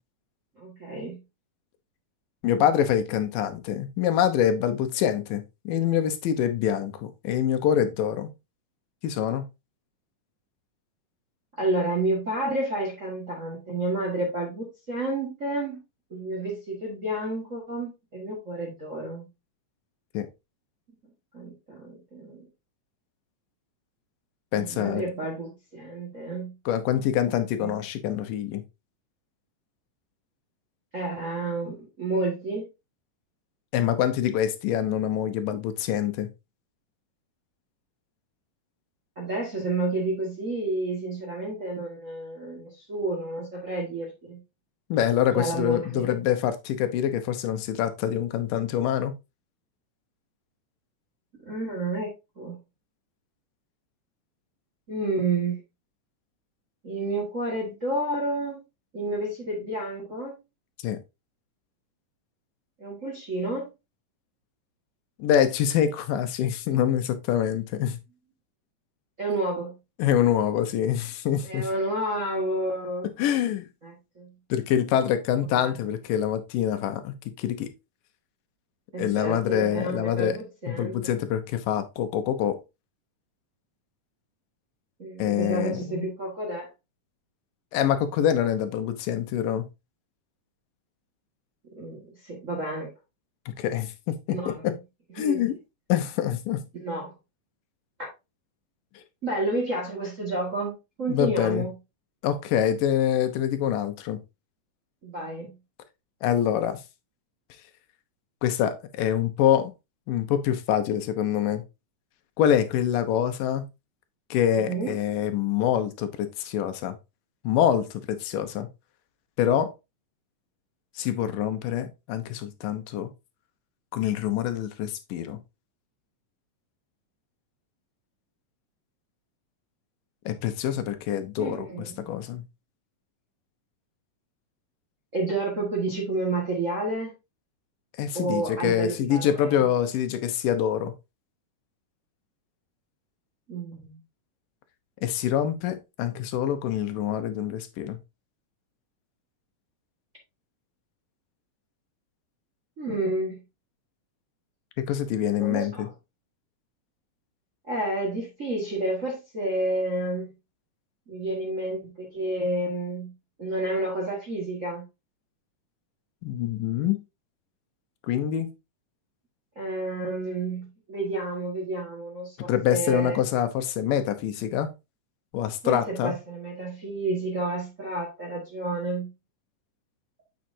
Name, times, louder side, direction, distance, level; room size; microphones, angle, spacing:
voice 1, 0.6-1.2 11.6-15.8 16.1-19.3 21.3-22.4 24.5-26.6 27.6-27.8 30.9-32.7 39.2-44.4 45.3-46.2 51.4-52.6 54.9-55.6 56.8-58.6 58.9-60.4 62.8-63.7 69.2-69.8 71.4-73.1 73.8-74.3 75.6-75.8 78.9-81.0 85.0-86.7 91.7-92.9 94.3-94.7 95.2-95.4 96.8-97.1 98.0-98.1 99.2-101.7 105.0-105.6 114.5-115.0 131.4-132.0 135.1-137.1 138.1-139.7 143.5-144.0 152.8-153.4 155.4-155.9 157.7-160.3 161.1-163.1 163.4-164.9 169.5-173.2 175.6-179.1, right 2 dB, 40° right, 1.1 m, -30 dB
voice 2, 2.4-8.3 9.0-9.5 20.1-20.3 24.5-25.0 26.7-28.6 33.7-36.3 44.9-49.1 60.8-61.0 65.2-68.0 70.0-71.7 73.2-73.7 74.5-77.7 79.0-80.3 80.6-82.6 85.2-86.1 87.7-89.7 93.5-94.7 95.2-95.6 95.9-96.6 101.1-101.7 102.2-104.2 106.2-106.8 108.4-109.7 110.1-111.6 112.4-113.7 114.3-117.0 117.4-118.7 119.4-119.7 121.0-123.1 123.9-125.4 130.3-132.4 138.0-140.9 145.0-148.0 154.8-155.9 166.2-167.0 168.1-168.5 172.5-174.7 175.3-176.1, left 10 dB, 85° left, 2.5 m, -25 dB
7.5 x 5.8 x 2.6 m
omnidirectional pair, 3.8 m